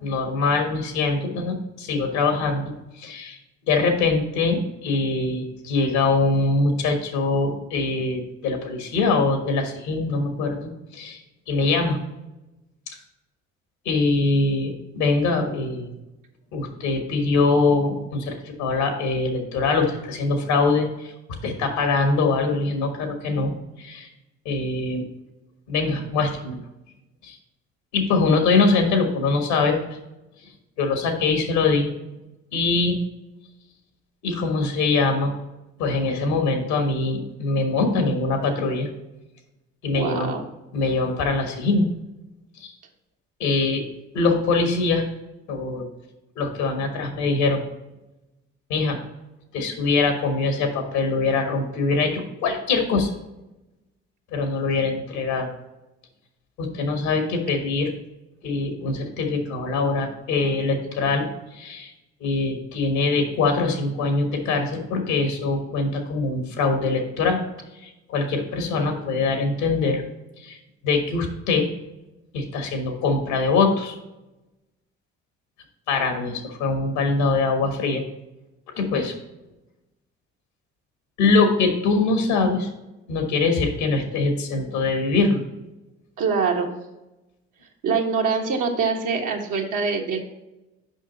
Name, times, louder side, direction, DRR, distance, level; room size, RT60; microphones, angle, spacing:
voice 1, 0.0-3.4 3.7-11.2 11.5-12.0 12.9-13.0 13.8-15.9 16.5-21.1 21.4-23.5 23.8-24.1 24.4-25.0 25.7-26.6 27.2-27.4 27.9-29.8 30.8-31.9 32.5-33.0 34.2-35.3 35.8-38.9 39.8-40.3 40.7-41.9 42.6-42.7 43.4-43.8 44.1-45.0 45.5-45.9 46.3-47.6 48.7-49.0 49.5-53.1 54.3-55.5 56.6-57.9 58.4-61.3 61.5-61.9 62.2-67.4 67.8-70.0 70.4-70.6 70.8-71.7 72.3-74.0 75.9-78.0 78.8-79.1 81.2-82.7 83.1-85.4, left 3 dB, 85° left, 5 dB, 1.4 m, -23 dB
voice 2, 39.9-40.4 86.2-86.8 87.8-90.2, right 5 dB, 65° right, 1 dB, 1.4 m, -24 dB
6.3 x 5.5 x 4.0 m, 0.98 s
hypercardioid pair, 55°, 33 cm